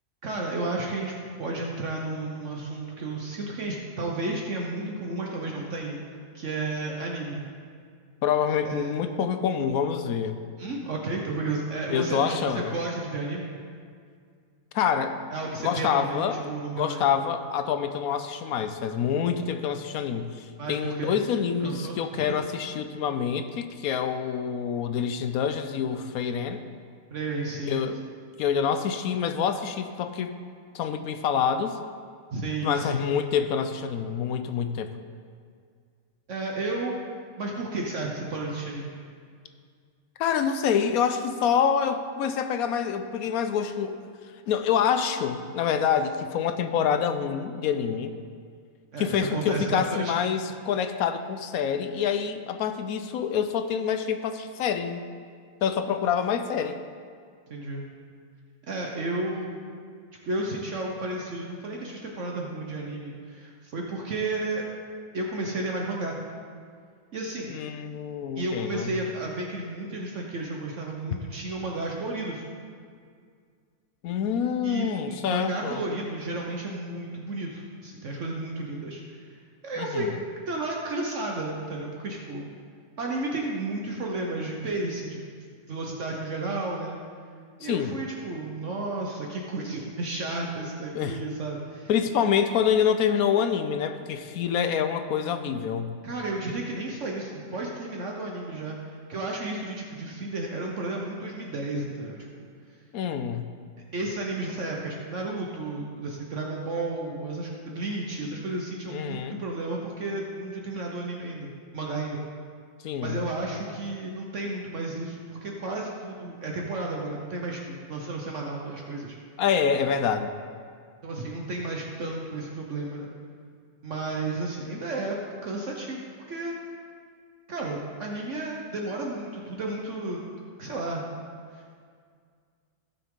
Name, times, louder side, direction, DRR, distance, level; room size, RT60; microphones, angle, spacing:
voice 1, 0.2-6.0 6.3-7.5 8.6-8.9 10.6-13.5 15.3-17.1 20.6-21.1 21.6-22.4 27.1-27.8 32.3-33.1 36.3-37.0 37.4-38.9 48.9-50.2 57.5-57.9 58.7-59.6 60.2-64.6 65.1-66.2 67.1-67.5 68.4-72.4 74.6-80.1 80.5-82.5 83.0-85.2 85.7-87.0 87.6-91.9 96.0-102.5 103.9-112.2 113.0-119.2 121.0-123.1 123.8-126.6 127.5-130.2 130.6-131.0 131.5-131.8, right 2 dB, 55° right, -1 dB, 1.2 m, -32 dB
voice 2, 8.2-10.4 11.9-12.8 14.7-15.2 15.6-16.4 16.8-26.6 27.7-28.0 28.4-30.3 30.7-31.8 32.6-34.9 40.2-44.1 44.5-48.1 49.0-55.0 55.6-56.8 67.5-68.9 74.0-75.8 79.8-80.1 87.6-88.0 90.9-91.2 91.9-95.9 102.9-103.5 108.9-109.4 112.8-113.2 119.4-120.3, left 7 dB, 80° left, 9 dB, 1.0 m, -26 dB
17.0 x 5.8 x 3.7 m, 2.1 s
omnidirectional pair, 1.6 m